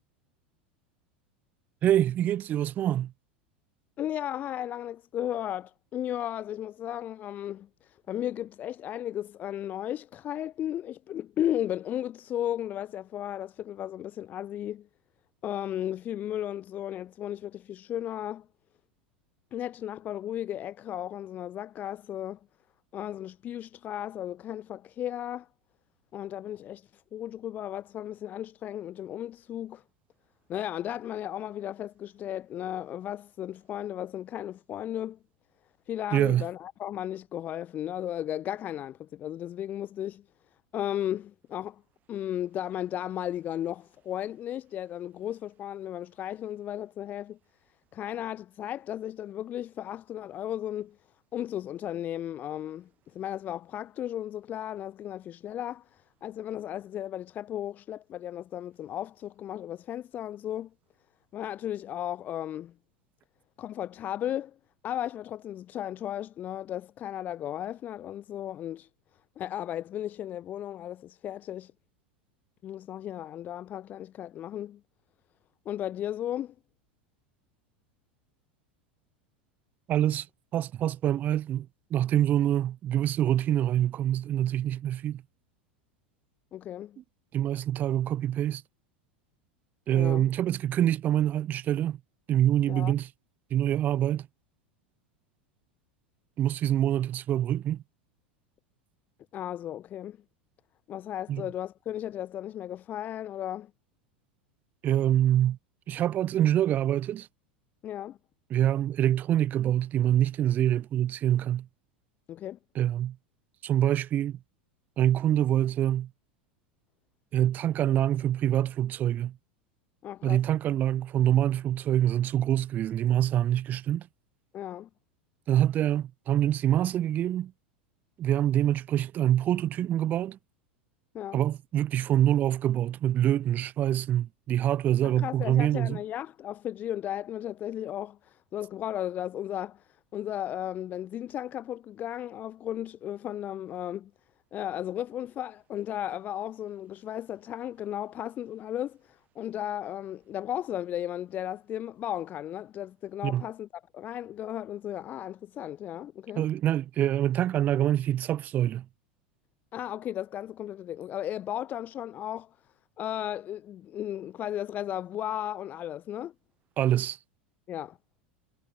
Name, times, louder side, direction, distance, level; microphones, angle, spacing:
voice 1, 1.8-3.1 36.1-36.5 79.9-80.3 80.5-85.2 87.3-88.6 89.9-92.0 92.3-93.1 93.5-94.3 96.4-97.8 101.3-101.5 104.8-105.6 105.9-107.3 108.5-111.7 112.8-113.2 113.6-114.4 115.0-116.1 117.3-119.4 120.2-124.1 125.5-127.5 128.2-130.4 131.3-136.0 153.2-153.4 156.4-158.9 166.8-167.2, right 11 dB, 35° right, 2.3 m, -25 dB
voice 2, 4.0-14.9 15.4-18.5 19.5-22.4 22.9-25.5 26.1-29.8 30.5-35.2 35.9-40.2 40.7-41.8 42.1-47.4 47.9-51.0 51.3-60.7 61.3-62.7 63.6-64.6 64.8-68.9 69.4-71.7 72.6-74.8 75.7-76.5 86.5-87.0 89.9-90.3 92.7-92.9 99.3-100.2 100.9-103.7 107.8-108.2 112.3-112.6 120.0-120.4 124.5-124.9 131.1-131.4 135.0-144.1 144.5-153.7 153.9-156.4 159.7-162.5 163.0-166.3 167.7-168.0, left 11 dB, 35° left, 3.8 m, -35 dB
figure-of-eight pair, 85°, 5 cm